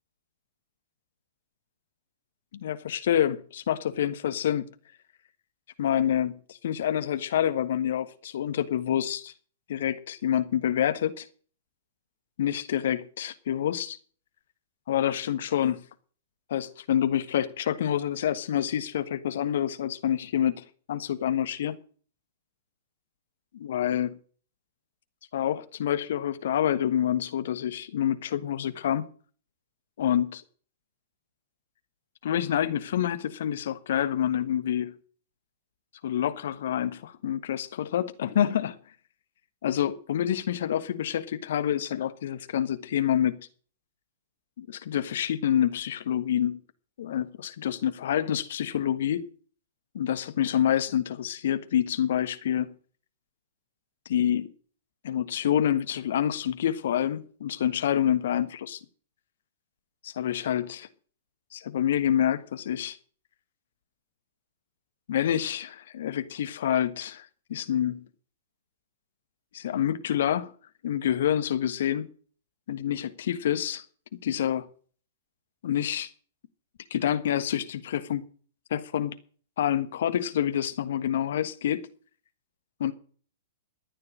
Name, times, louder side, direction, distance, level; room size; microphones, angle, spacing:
voice 1, 2.5-4.7 5.8-9.3 9.7-11.3 12.4-14.0 14.9-15.9 16.5-21.8 23.5-24.2 25.3-29.0 30.0-30.4 32.2-34.9 36.0-38.8 39.6-43.5 44.6-46.6 47.0-49.3 49.9-52.7 54.1-54.5 55.0-58.8 60.0-60.9 61.5-63.0 65.1-68.0 69.5-70.5 70.8-72.1 72.7-73.8 74.1-74.7 75.6-76.1 76.9-78.2 78.7-79.1 79.6-81.9 82.8-82.9, left 10 dB, 55° left, 1.4 m, -27 dB
14.0 x 9.6 x 6.4 m
figure-of-eight pair, 110°, 0 cm